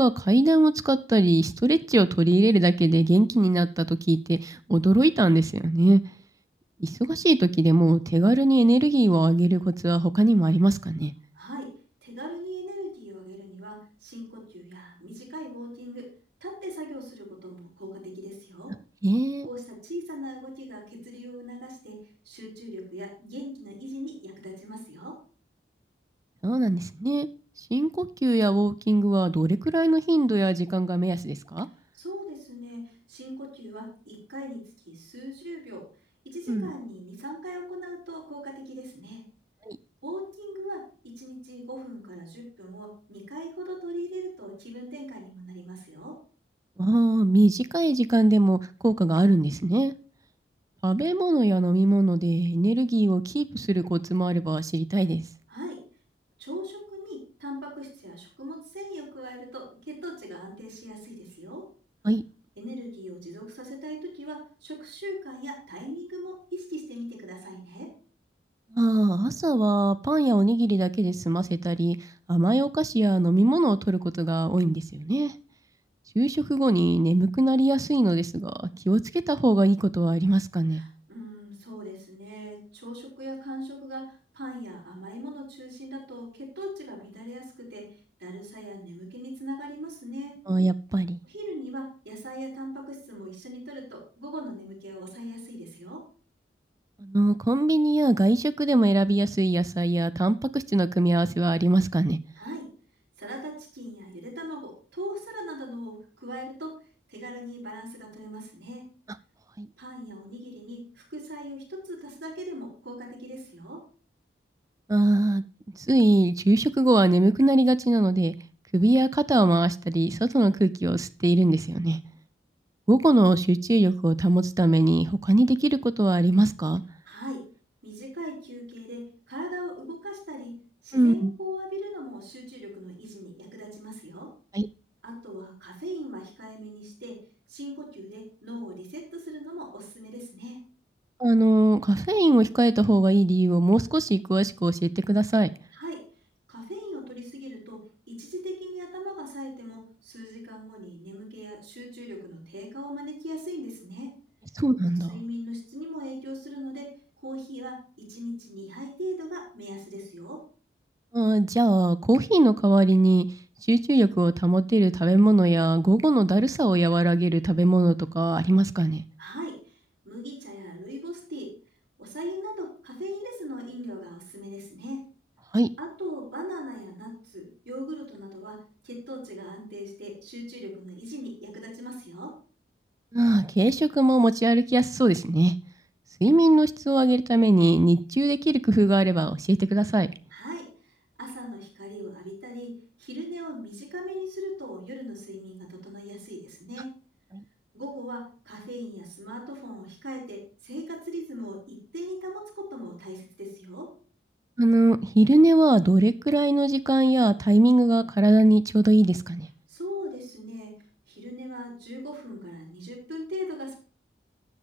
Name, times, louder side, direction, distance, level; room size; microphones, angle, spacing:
voice 1, 0.0-6.0 6.8-11.1 19.0-19.5 26.4-27.3 27.7-31.7 36.5-36.7 39.7-39.8 46.8-49.9 50.8-55.2 62.0-62.2 68.7-72.0 72.3-75.3 76.2-80.8 90.5-91.2 97.0-102.2 109.6-109.7 114.9-115.4 115.8-118.3 118.7-122.0 122.9-126.8 130.9-131.3 134.5-134.7 141.2-145.5 154.5-155.2 161.1-163.3 163.7-169.0 175.5-175.7 183.1-185.5 186.2-190.1 197.3-197.4 204.6-209.5, right 1 dB, 20° right, 0.4 m, -21 dB
voice 2, 11.3-11.7 12.0-16.1 16.4-18.8 19.4-22.0 22.2-25.2 31.9-35.9 36.2-39.2 40.0-46.2 55.5-55.8 56.4-61.6 62.6-67.9 80.7-87.9 88.2-90.4 91.2-96.0 102.4-102.7 103.2-106.8 107.1-108.8 109.8-113.8 127.0-127.4 127.8-130.6 130.8-134.3 135.0-137.2 137.5-140.6 145.7-146.0 146.5-154.1 155.1-156.9 157.2-160.4 169.2-169.8 170.0-171.5 172.0-175.0 175.8-178.6 178.8-182.3 190.3-196.9 197.7-203.9 209.7-210.7 211.1-213.8, equal, 85° right, 5.6 m, -39 dB
13.0 x 7.4 x 3.5 m
head